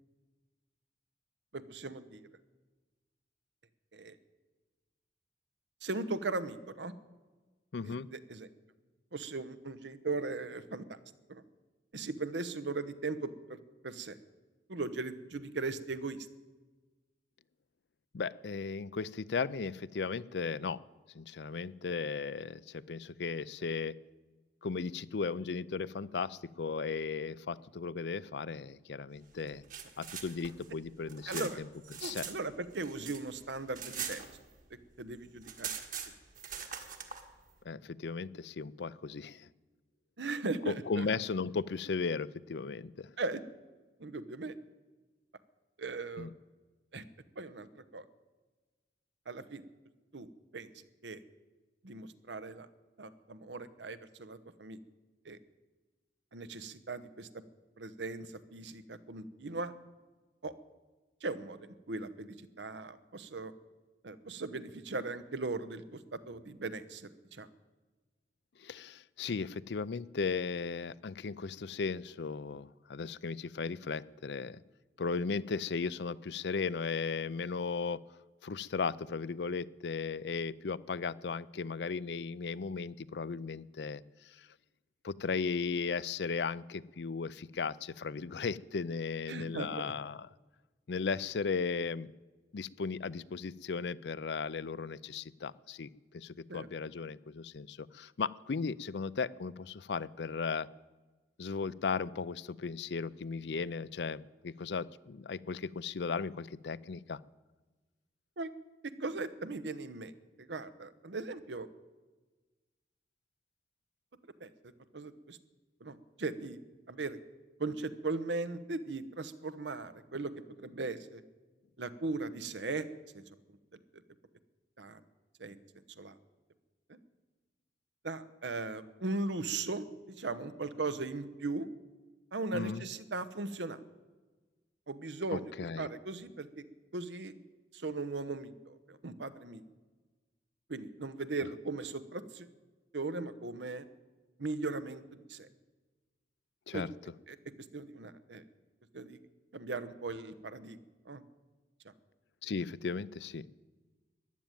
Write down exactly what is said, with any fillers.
come possiamo dire, eh, se un tuo caro amico, no? Mh-mh. Ad esempio, fosse un, un genitore fantastico, no? E si prendesse un'ora di tempo per, per sé, tu lo gi- giudicheresti egoista? Beh, ehm, in questi termini effettivamente no. Sinceramente, cioè penso che se, come dici tu, è un genitore fantastico e fa tutto quello che deve fare, chiaramente ha tutto il diritto poi di prendersi del Allora, tempo per sé. allora perché usi uno standard diverso se se devi giudicare? Eh, effettivamente sì, un po' è così. Co con me sono un po' più severo effettivamente. Eh, indubbiamente. Ma, Mh. ehm, e poi un'altra cosa, alla fine tu pensi che dimostrare la- la- l'amore che hai verso la tua famiglia e la necessità di questa presenza fisica continua, o c'è un modo in cui la felicità possa, eh, possa beneficiare anche loro del tuo stato di benessere, diciamo? Sì, effettivamente anche in questo senso, adesso che mi ci fai riflettere, probabilmente se io sono più sereno e meno "frustrato" fra virgolette, e più appagato anche magari nei miei momenti, probabilmente potrei essere anche più "efficace" fra virgolette ne nella nell'essere disponi a disposizione per le loro necessità. Sì, penso che tu abbia Certo. ragione in questo senso. Ma quindi secondo te come posso fare per eh, svoltare un po' questo pensiero che mi viene? Cioè, che cosa c hai qualche consiglio da darmi, qualche tecnica? Qualche cosetta mi viene in mente, guarda, ad esempio potrebbe essere qualcosa di questo tipo, no, cioè di avere concettualmente di trasformare quello che potrebbe essere la cura di sé, nel senso appunto del delle proprie attività, sé in senso lato ovviamente, da, ehm, un lusso, diciamo un qualcosa in più, a una Mh-mh. necessità funzionale. Ho bisogno di Okay. fare così perché così sono un uomo migliore, un padre migliore. Quindi non vederlo Mh. come sottrazione, ma come miglioramento di sé. Quindi Certo. è è è questione di una è questione di cambiare un po' il paradigma, no, diciamo. Sì, effettivamente sì.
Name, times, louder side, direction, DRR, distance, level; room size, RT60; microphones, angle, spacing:
voice 1, 1.5-2.2 3.9-4.1 5.8-6.9 7.8-8.5 9.1-11.0 11.3-11.4 11.9-13.6 13.8-14.1 14.7-16.2 31.3-31.6 32.0-34.2 35.0-35.7 40.2-41.1 43.2-43.4 44.0-44.6 45.8-46.3 46.9-47.0 47.4-48.0 49.3-49.6 50.1-50.3 50.5-51.2 51.8-52.7 53.0-54.8 55.2-55.4 56.3-57.4 57.8-59.7 60.4-60.6 61.2-63.5 64.0-67.5 89.3-89.9 96.5-96.7 108.4-108.5 108.8-110.1 110.4-111.7 114.4-115.4 115.8-116.6 116.9-117.2 117.6-120.3 120.6-121.2 121.8-122.9 123.1-123.2 124.8-125.0 125.4-125.6 126.0-126.2 126.9-127.0 128.0-131.7 132.3-133.8 134.9-135.5 135.8-136.6 136.9-137.3 137.7-139.6 140.7-142.5 142.9-143.9 144.4-145.5 146.7-146.8 147.3-148.4 148.9-149.2 149.5-150.8 151.0-151.2, right 3 dB, 85° right, 14 dB, 1.0 m, -38 dB
voice 2, 7.7-8.1 18.1-20.8 21.1-24.0 24.6-29.6 30.0-31.7 32.0-32.2 37.7-39.5 40.7-43.1 46.2-46.3 68.6-74.6 75.0-78.0 78.4-84.5 85.0-90.3 90.9-92.1 92.5-100.7 101.4-107.2 132.5-132.8 135.3-135.9 146.7-146.9 152.4-153.4, left 5 dB, 70° left, 18 dB, 0.5 m, -36 dB
sound 1, 29.4-32.4 32.7-34.8 35.1-35.2 35.4-37.2, right 8 dB, 50° right, 1.6 m, -42 dB
14.5 x 10.5 x 9.1 m, 1.2 s
head